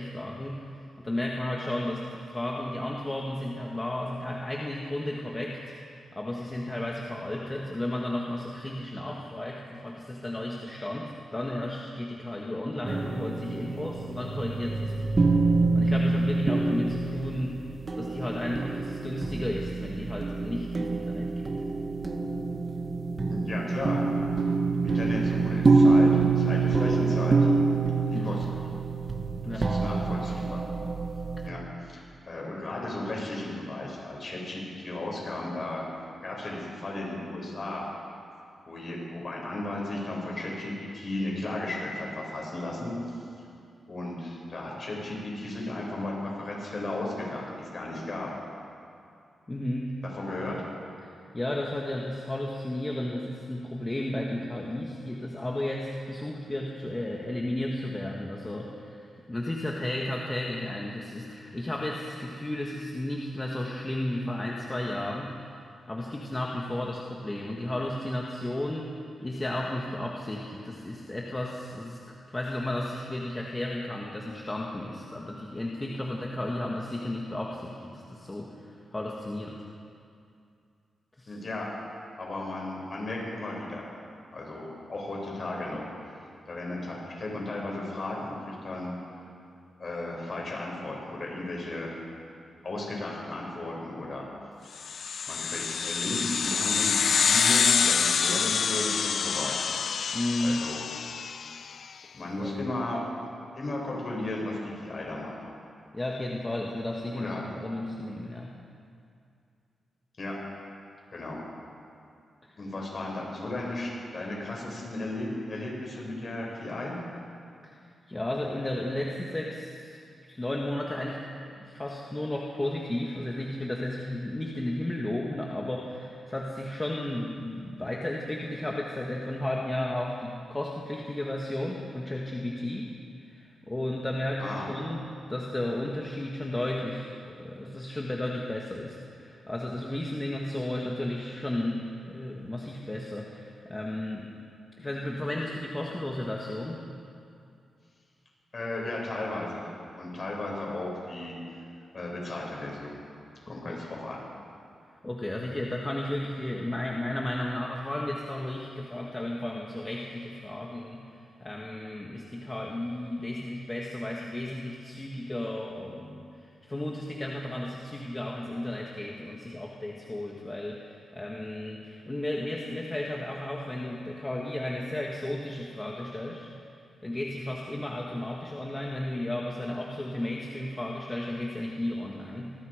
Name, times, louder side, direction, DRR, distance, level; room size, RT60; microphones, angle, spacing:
voice 1, 0.0-15.5 15.7-17.6 17.9-21.6 28.1-28.4 29.4-29.7 31.4-31.5 49.5-49.9 51.0-51.1 51.3-65.3 65.9-68.9 69.2-72.0 72.3-79.7 81.2-81.4 100.1-100.6 102.0-102.5 105.9-108.5 112.4-112.6 118.1-121.2 121.5-132.9 133.2-135.0 135.3-144.3 144.8-146.8 153.5-153.8 155.0-161.1 161.4-176.5 177.0-182.5, left 1 dB, 20° left, -2 dB, 1.9 m, -33 dB
sound 1, 12.9-31.5, right 3 dB, 30° right, 1.4 m, -26 dB
voice 2, 23.2-24.0 24.8-27.5 28.1-28.4 29.4-30.6 31.5-31.6 31.9-35.8 36.2-37.8 38.7-42.9 43.9-48.3 50.1-50.6 81.3-81.7 82.1-83.8 84.3-85.8 86.5-88.9 89.8-91.9 92.6-94.2 95.3-99.7 100.4-100.8 102.1-103.0 103.5-105.4 107.1-107.4 110.2-110.4 111.1-111.4 112.6-117.0 134.4-134.7 148.5-149.7 149.9-151.3 151.9-153.0 153.5-154.2, left 2 dB, 40° left, -2 dB, 6.7 m, -35 dB
Machine Pass-by, 94.8-101.7, left 6 dB, 60° left, 0.5 m, -26 dB
26.0 x 19.5 x 5.1 m, 2.4 s
wide cardioid pair, 110°, 0 cm